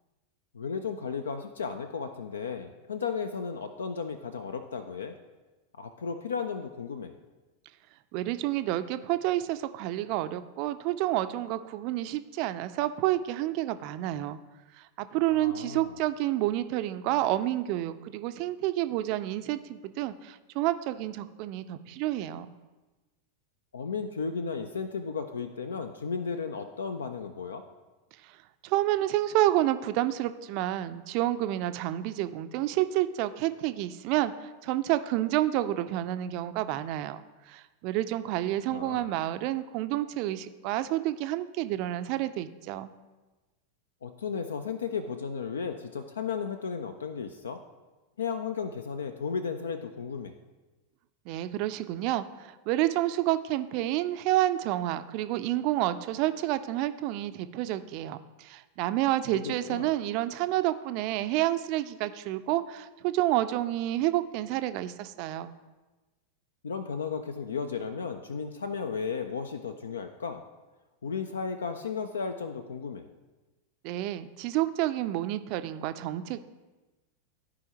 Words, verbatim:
외래종 관리가 쉽지 않을 것 같은데 현장에서는 어떤 점이 가장 어렵다고 해? 앞으로 필요한 점도 궁금해. 외래종이 넓게 퍼져 있어서 관리가 어렵고 토종 어종과 구분이 쉽지 않아서 포획에 한계가 많아요. 앞으로는 아, 지속적인 모니터링과 어민 교육, 그리고 생태계 보전 인센티브 등 종합적인 접근이 더 필요해요. 어민 교육이나 인센티브가 도입되면 주민들은 어떤 반응을 보여? 처음에는 생소하거나 부담스럽지만 지원금이나 장비 제공 등 실질적 혜택이 있으면 점차 긍정적으로 변하는 경우가 많아요. 외래종 관리에 성공한 그렇구나. 마을은 공동체 의식과 소득이 함께 늘어난 사례도 있죠. 어촌에서 생태계 보전을 위해 직접 참여하는 활동에는 어떤 게 있어? 해양 환경 개선에 도움이 된 사례도 궁금해. 네, 그러시군요. 외래종 수거 캠페인, 해완 정화, 그리고 인공 어초 설치 같은 활동이 대표적이에요. 남해와 그런 게 제주에서는 있구나. 이런 참여 덕분에 해양 쓰레기가 줄고 토종 어종이 회복된 사례가 있었어요. 이런 변화가 계속 이어지려면 주민 참여 외에 무엇이 더 중요할까? 우리 사회가 신경 써야 할 점도 궁금해. 네, 지속적인 모니터링과 정책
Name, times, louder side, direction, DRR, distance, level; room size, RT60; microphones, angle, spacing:
voice 1, 0.5-5.1 5.7-7.1 15.3-15.9 23.7-27.6 38.7-39.1 44.0-47.6 48.2-50.3 59.3-59.9 66.6-70.4 71.0-73.1, left 5 dB, 70° left, 9 dB, 0.4 m, -34 dB
voice 2, 8.1-14.4 14.8-22.5 28.2-28.4 28.6-42.9 51.3-65.5 73.8-76.4, right 14 dB, 45° right, 11 dB, 0.4 m, -29 dB
14.5 x 4.9 x 2.9 m, 1.2 s
figure-of-eight pair, 90°, 0 cm